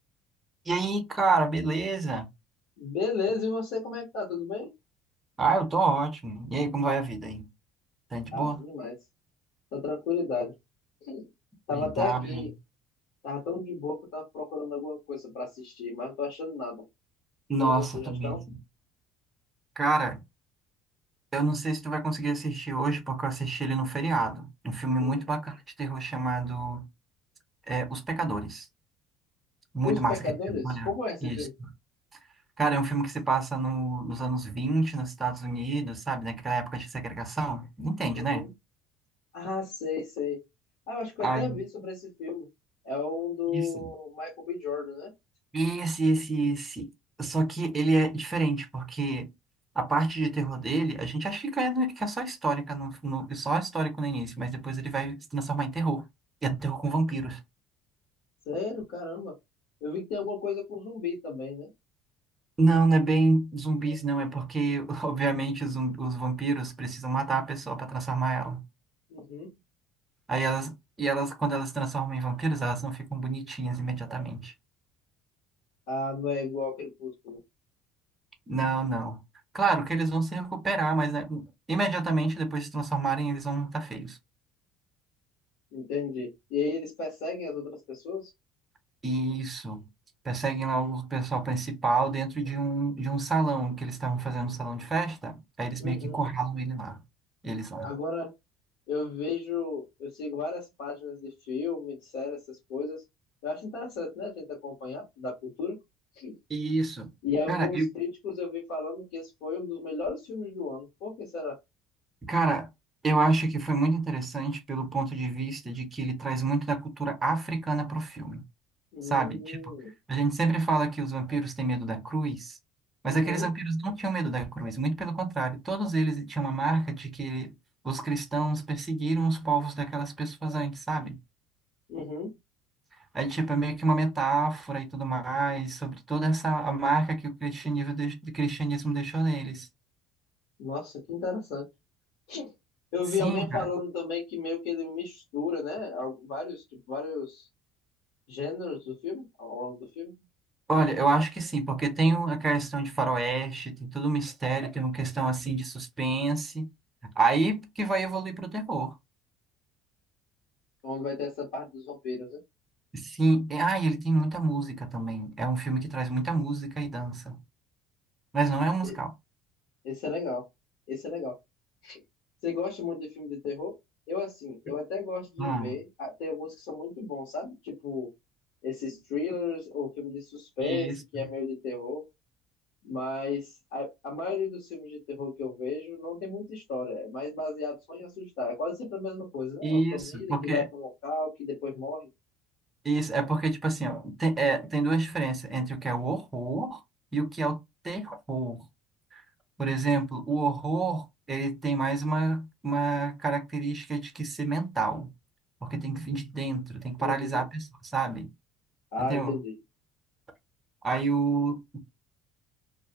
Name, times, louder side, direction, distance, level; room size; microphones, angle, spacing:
voice 1, 0.7-2.3 5.4-7.5 8.1-8.6 11.7-12.5 17.5-18.6 19.8-20.2 21.3-26.8 27.7-28.7 29.7-30.2 30.5-30.9 31.2-31.7 32.6-38.5 41.2-41.6 43.5-43.9 45.5-46.9 47.2-49.3 49.8-56.0 56.4-57.4 62.6-68.6 70.3-70.7 71.0-74.5 78.5-79.2 79.5-84.2 89.0-89.9 90.2-97.0 97.4-97.9 106.5-107.1 107.5-107.9 112.2-112.7 113.0-118.4 119.0-119.7 120.1-122.6 123.0-127.5 127.8-131.2 133.1-139.7 143.2-143.7 150.7-156.7 157.2-158.9 162.9-167.4 168.3-169.1 175.4-175.8 180.6-181.3 189.6-190.6 192.8-196.8 197.1-198.6 199.1-199.2 199.6-205.1 205.6-208.3 209.0-209.4 210.8-211.9, right 3 dB, 20° right, 0.6 m, -28 dB
voice 2, 2.8-4.7 8.3-8.9 9.7-10.5 11.0-11.3 11.7-12.5 13.2-16.8 17.6-18.4 25.0-25.2 29.8-31.5 38.1-38.5 39.3-40.4 40.9-42.5 42.8-45.1 58.5-59.3 59.8-61.7 69.1-69.5 75.9-77.4 85.7-88.3 95.8-96.2 97.8-98.3 98.9-103.0 103.4-105.7 106.2-106.4 107.2-111.6 118.9-119.9 123.0-123.5 131.9-132.3 140.6-141.6 142.3-142.5 142.9-147.5 148.3-150.1 160.8-162.4 168.8-168.9 169.8-170.5 170.9-171.4 171.8-172.0 172.4-173.7 174.1-178.1 178.6-182.0 182.8-192.1 207.0-207.4 208.9-209.5, left 4 dB, 80° left, 1.1 m, -34 dB
2.4 x 2.1 x 2.7 m
cardioid pair, 130°, 0 cm